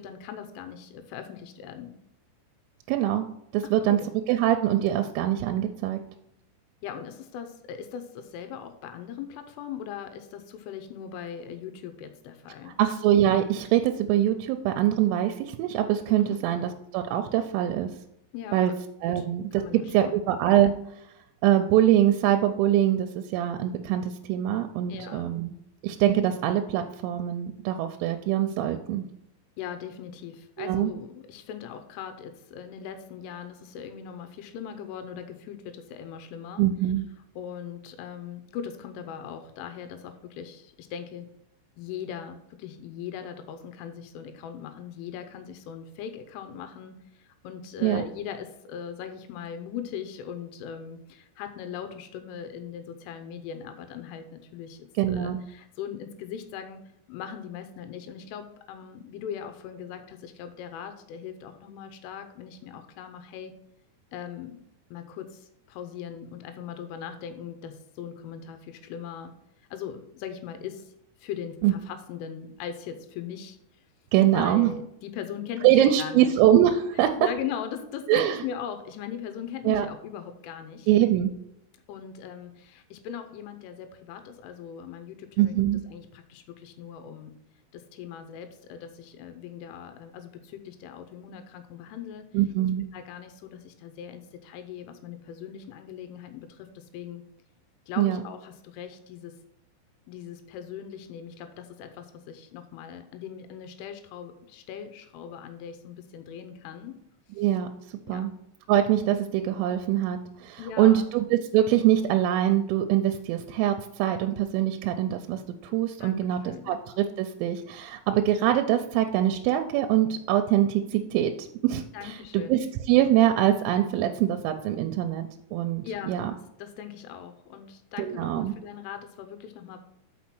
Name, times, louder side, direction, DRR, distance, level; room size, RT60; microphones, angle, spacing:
voice 1, 0.0-2.0 3.6-4.1 6.8-12.8 16.2-16.4 18.3-18.8 19.2-19.3 19.6-20.1 24.9-25.3 29.6-36.7 37.4-41.3 41.8-56.8 57.1-63.5 64.1-64.6 64.9-69.3 69.7-70.9 71.2-73.6 74.3-76.3 77.0-80.9 81.9-85.6 85.9-87.3 87.7-92.3 92.9-97.2 97.9-99.3 100.1-107.0 108.1-108.3 110.6-111.0 116.0-116.8 121.9-122.6 125.8-129.8, left 8 dB, 85° left, 8 dB, 3.2 m, -40 dB
voice 2, 2.9-3.3 3.5-4.0 4.3-6.0 12.8-17.9 18.5-18.7 19.0-19.6 19.9-20.7 21.4-25.5 25.8-29.0 30.6-30.9 36.6-37.1 47.8-48.0 55.0-55.4 71.6-71.7 74.1-74.7 75.6-77.1 78.1-78.4 79.7-79.9 80.9-81.3 85.4-85.8 92.3-92.9 98.0-98.2 107.4-107.7 108.1-108.3 108.7-122.6 122.9-126.3 128.0-128.5, right 12 dB, 85° right, 6 dB, 3.1 m, -23 dB
6.2 x 5.8 x 6.0 m, 0.77 s
omnidirectional pair, 5.8 m